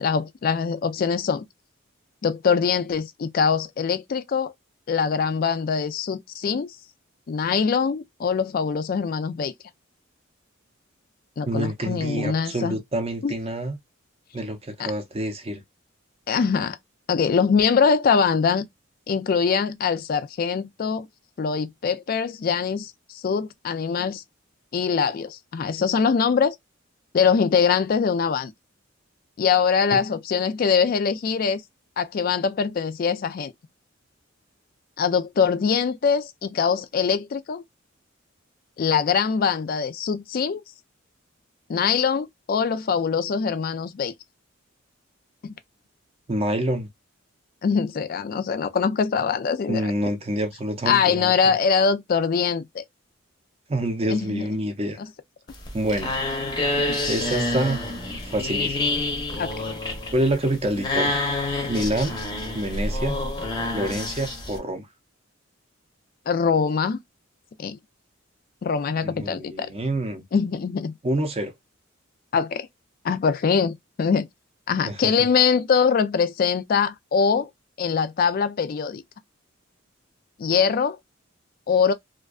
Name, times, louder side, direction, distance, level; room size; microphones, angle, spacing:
voice 1, 0.0-1.4 2.2-4.5 4.9-6.8 7.3-9.5 11.4-12.8 13.2-13.3 14.8-14.9 16.3-16.8 17.1-18.7 19.1-21.1 21.4-24.2 24.7-26.6 27.1-28.5 29.4-31.6 32.0-33.5 35.0-37.6 38.8-40.6 41.7-44.1 45.4-45.5 47.6-49.9 50.8-52.8 54.1-54.5 55.0-55.1 56.9-57.0 59.4-59.6 66.3-67.0 67.6-67.8 68.6-69.7 70.3-70.9 72.3-72.7 73.0-74.3 74.7-77.5 77.8-79.0 80.4-81.0 81.7-81.9, left 6 dB, 45° left, 0.3 m, -23 dB
voice 2, 11.5-13.8 14.3-15.6 29.9-30.0 46.3-46.9 49.7-51.5 53.7-55.0 55.7-56.1 57.1-57.8 58.2-58.9 60.1-61.3 61.7-62.2 62.5-63.2 63.7-64.9 69.0-70.2 71.0-71.5 74.8-75.1, right 1 dB, 30° right, 0.5 m, -27 dB
Time goes slow when you're feeling bored.., 55.5-64.6, left 2 dB, 20° left, 0.7 m, -28 dB
2.5 x 2.2 x 2.3 m
head